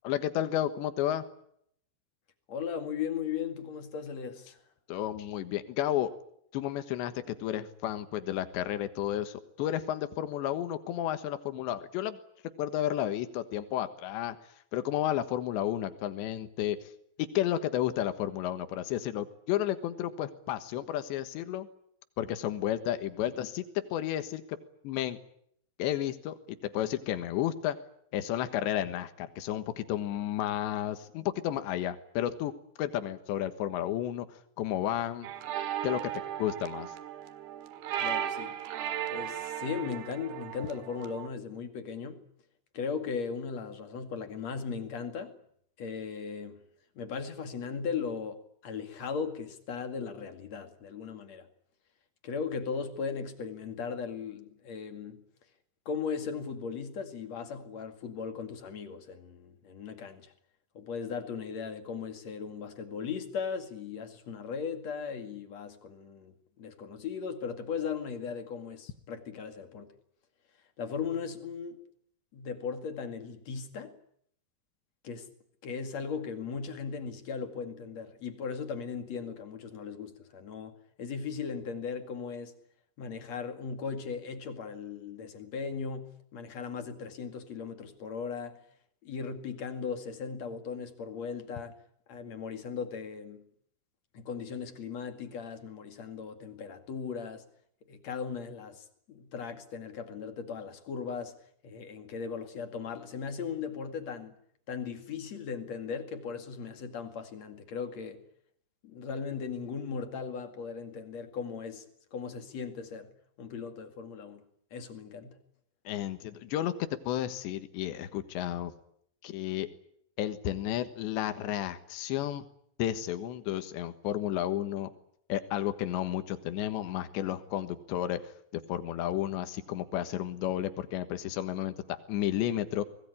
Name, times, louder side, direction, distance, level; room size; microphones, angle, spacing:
voice 1, 0.0-1.3 4.9-6.1 6.5-12.2 12.6-14.4 14.7-16.8 17.2-21.7 22.2-23.7 23.9-24.6 24.8-25.2 25.8-27.8 28.1-32.5 32.8-35.3 35.8-36.1 36.4-36.9 115.9-116.7 117.1-118.7 119.2-119.7 120.2-122.5 122.8-124.9 125.3-128.2 128.7-132.8, left 12 dB, 80° left, 3.7 m, -32 dB
voice 2, 2.5-4.6 38.0-38.6 39.1-42.2 42.7-45.3 45.8-46.6 47.0-51.5 52.2-55.2 55.9-60.3 60.7-69.9 70.8-71.8 72.3-74.0 75.0-75.3 75.6-82.5 83.0-88.6 89.0-91.8 92.1-93.4 94.1-97.4 97.9-101.3 101.6-104.4 104.7-108.2 108.8-111.8 112.1-113.1 113.4-114.4 114.7-115.4, left 6 dB, 45° left, 2.8 m, -37 dB
sound 1, 35.2-41.3, right 11 dB, 65° right, 3.4 m, -36 dB
25.0 x 19.5 x 9.9 m
omnidirectional pair, 5.1 m